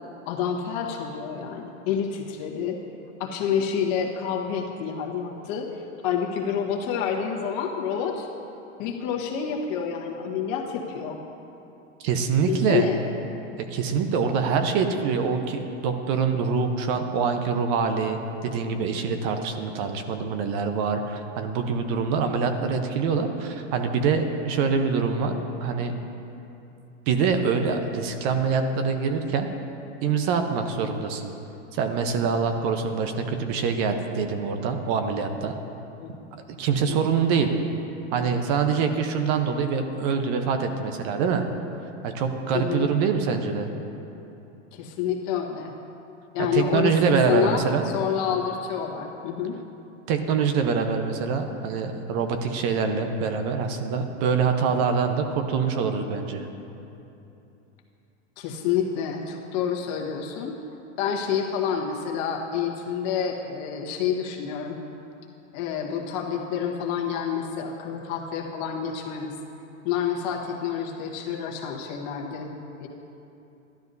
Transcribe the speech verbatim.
Adam felç oluyor yani. Eli titredi. Akşam eşiyle kavga ettiği hal yaptı. Hâlbuki bir robota verdiğin zaman robot mikro şey yapıyor yani, ameliyat yapıyor. Kesinlikle. E, kesinlikle orada her şey etkiliyor. O ki doktorun ruh, şu an o anki ruh hali, dediğin gibi eşiyle tartıştı mı tartışmadı mı, neler var. Hani bu gibi durumlar ameliyatları etkiliyorlar. Hani bir de şöyle bir durum var. Hani bir de öyle riskli ameliyatlara gelirken imza atmak zorundasın. Sen mesela Allah korusun başına kötü bir şey geldi diyelim orada, o ameliyatta. Kimse sorumlu değil. Hani sana diyecek ki şundan dolayı ve öldü, vefat etti mesela, değil mi? Yani çok garip bir durum değil mi sence de? Kesinlikle öyle. Yani yani teknolojiyle beraber mesela. Zorla aldırtıyorlar. Hı hı. Teknolojiyle beraber mesela, hani robotik şeylerle beraber aslında böyle hatalardan da kurtulmuş oluruz bence. Kesinlikle, çok doğru söylüyorsun. Ben şeyi falan mesela eğitimde e, şeyi düşünüyorum. E, bu tabletlerin falan gelmesi, akıllı tahtaya falan geçmemiz. Bunlar mesela teknolojide çığır açan şeylerdi.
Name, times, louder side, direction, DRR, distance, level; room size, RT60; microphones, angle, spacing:
voice 1, 0.3-2.8 3.2-5.7 6.0-8.3 8.8-11.2 12.5-13.0 36.0-36.1 36.9-37.0 42.5-42.9 44.7-45.7 46.3-49.6 58.4-60.5 61.0-64.8 65.5-69.3 69.8-72.5 72.8-72.9, left 7 dB, 50° left, 0 dB, 1.4 m, -28 dB
voice 2, 12.0-12.9 13.6-25.9 27.1-29.5 30.0-31.3 31.7-35.6 36.6-37.5 38.1-41.5 42.0-43.7 46.5-47.9 50.1-56.5, right 5 dB, 50° right, 6 dB, 0.9 m, -25 dB
13.0 x 11.5 x 2.7 m, 2.9 s
hypercardioid pair, 115°, 38 cm